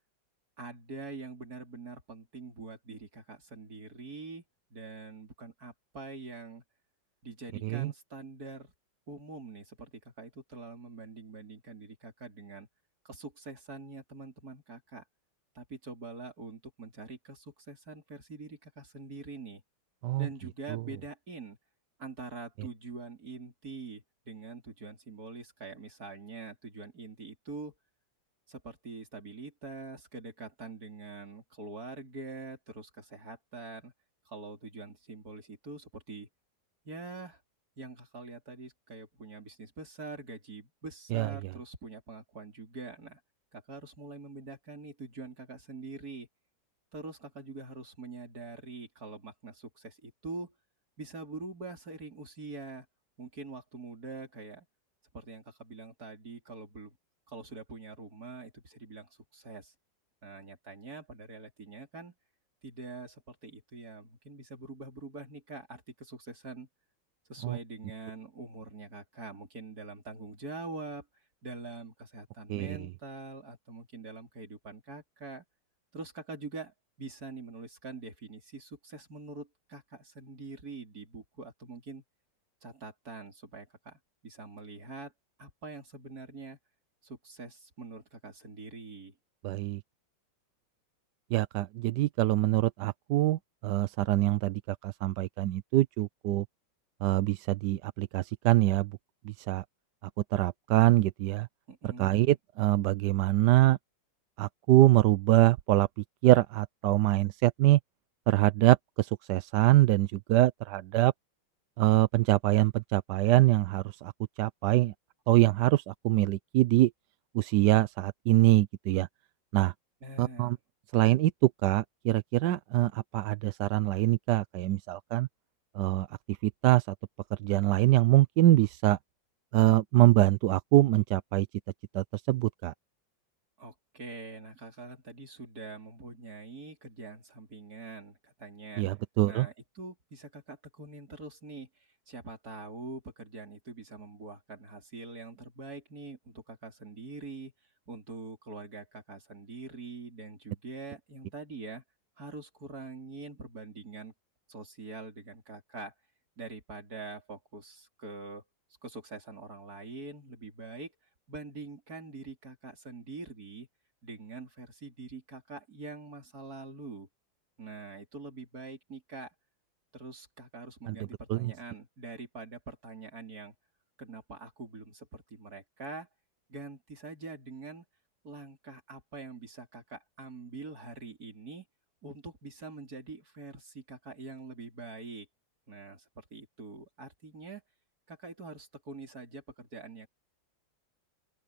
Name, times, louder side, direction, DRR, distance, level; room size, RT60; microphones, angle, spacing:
voice 1, 0.6-4.4 4.7-6.6 7.2-8.7 9.1-12.7 13.0-15.0 15.5-19.6 20.2-21.6 22.0-27.7 28.5-33.9 34.3-36.3 36.8-37.4 37.8-43.2 43.5-46.3 46.9-50.5 51.0-52.9 53.2-54.7 55.1-57.0 57.3-59.7 60.2-62.1 62.6-66.7 67.3-71.1 71.4-75.4 75.9-82.0 82.6-85.1 85.4-86.6 87.0-89.1 101.7-102.3 120.0-120.6 133.6-138.9 139.2-141.7 142.1-147.5 147.9-151.8 152.2-154.1 154.5-155.9 156.4-158.4 158.8-160.9 161.3-163.7 164.0-167.1 167.6-169.3 169.9-173.5 174.0-176.1 176.5-177.8 178.2-181.7 182.0-185.3 185.7-187.6 188.1-190.1, right 3 dB, 50° right, 4.2 m, -44 dB
voice 2, 89.4-89.8 91.3-96.4 97.0-98.9 99.2-99.6 100.3-101.5 101.8-103.8 104.4-105.9 106.2-107.8 108.3-111.1 111.8-114.1 114.4-114.9 115.3-116.9 117.3-119.1 119.5-119.7 120.2-120.6 120.9-125.3 125.7-126.9 127.3-129.0 129.5-131.5 131.9-132.7 138.8-139.5 170.9-171.0 171.3-171.5, right 16 dB, 70° right, 1.1 m, -24 dB
open air
omnidirectional pair, 2.0 m